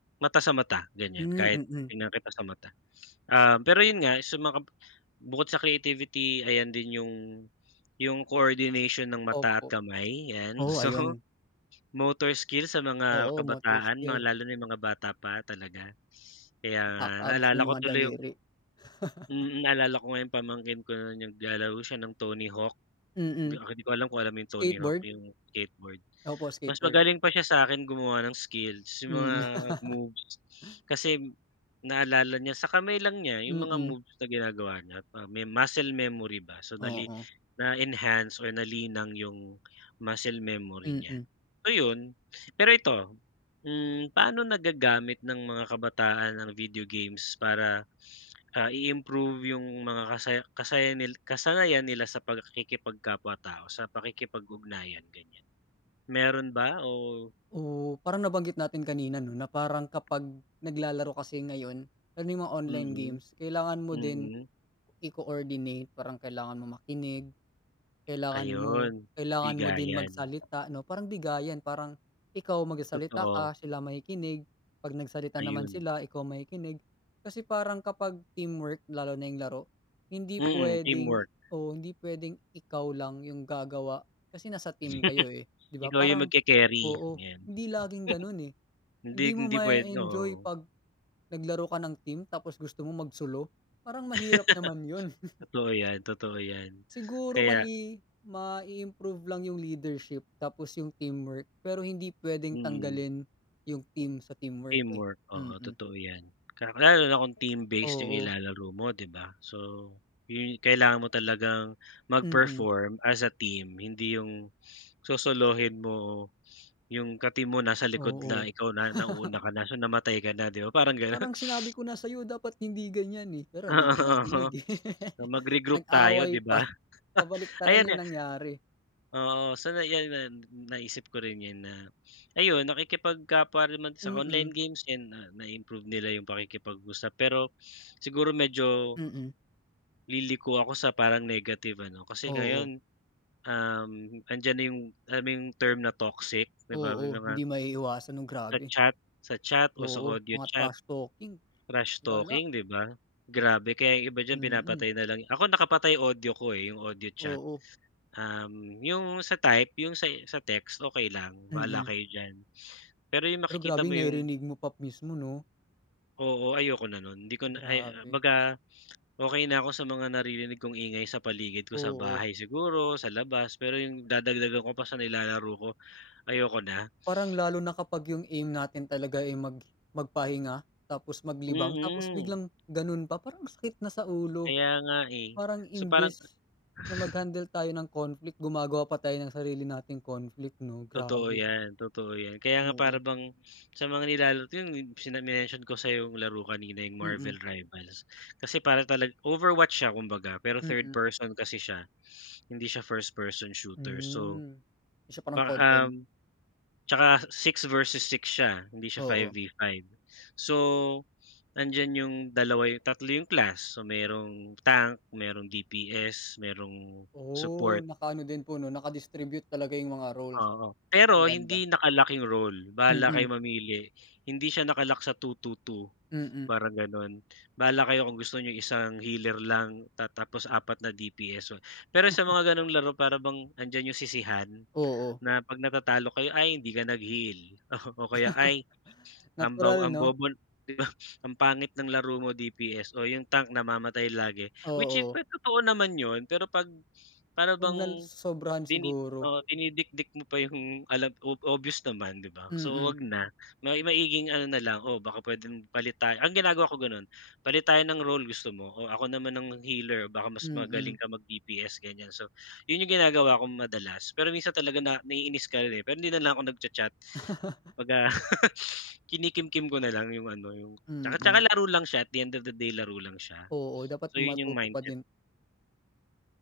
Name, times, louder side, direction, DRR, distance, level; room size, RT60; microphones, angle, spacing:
voice 1, 0.2-1.6 1.9-2.7 3.0-4.6 5.2-7.5 8.0-11.1 11.9-15.9 16.2-18.2 19.3-22.7 23.5-25.2 25.5-26.0 26.7-30.1 30.5-31.3 31.8-37.3 37.6-41.1 41.6-43.2 43.6-55.2 56.1-57.3 62.7-63.2 63.9-64.4 68.3-69.0 69.4-70.1 73.1-73.5 75.4-75.8 80.4-81.2 84.8-85.2 85.9-87.4 89.0-90.4 94.1-94.4 95.5-96.8 97.4-97.7 102.5-103.0 104.7-106.3 106.6-109.9 110.3-116.6 116.9-121.7 123.7-124.5 125.2-126.7 127.1-128.0 129.1-139.0 140.1-142.8 143.4-147.4 148.5-148.9 149.3-150.7 151.7-153.0 153.3-157.4 158.1-162.9 163.1-164.2 166.2-168.6 169.2-176.9 181.5-182.3 184.5-185.4 185.9-186.1 186.8-187.1 190.9-204.4 205.3-206.0 206.9-209.8 210.1-211.0 211.6-217.0 217.3-217.8 220.3-225.9 226.5-234.6 235.2-238.6 239.0-240.3 240.7-246.8 247.4-248.1 248.7-248.9 249.2-267.3 267.8-270.8 271.0-273.5 274.1-274.8, left 4 dB, 70° left, 4.9 m, -29 dB
voice 2, 1.2-1.9 9.3-9.7 10.6-11.2 13.1-14.2 17.0-18.3 18.8-19.3 23.2-23.6 24.6-25.0 26.2-27.0 29.1-30.0 30.6-30.8 33.5-33.9 36.8-37.3 40.8-41.3 57.5-61.9 62.2-64.3 65.0-67.3 68.1-68.9 69.2-72.0 72.4-74.4 74.8-76.8 77.2-79.6 80.1-81.2 81.5-82.4 82.7-84.0 84.3-85.4 85.7-86.3 86.8-87.2 87.5-88.5 89.1-90.7 91.3-93.5 93.9-95.3 96.9-98.0 98.2-103.3 103.7-105.0 105.3-105.8 107.8-108.3 112.2-112.6 118.0-118.5 118.9-119.2 121.1-125.3 125.7-126.6 127.2-128.6 134.0-134.5 139.0-139.3 142.3-142.7 146.7-148.7 149.8-151.4 152.0-152.4 154.3-154.8 157.2-157.6 161.5-161.9 163.5-165.4 167.6-168.1 171.7-172.2 177.1-179.6 179.9-180.6 180.9-184.5 185.4-186.1 186.9-191.4 192.6-193.0 197.0-197.4 200.6-201.0 203.8-204.6 205.1-205.9 209.0-209.3 217.1-220.4 221.3-221.5 222.9-223.3 226.1-226.5 234.7-235.2 238.1-238.5 239.4-240.1 244.6-245.1 247.6-249.3 252.5-252.9 260.4-261.0 267.1-267.6 270.9-271.4 273.5-275.0, left 1 dB, 20° left, 2.6 m, -35 dB
open air
head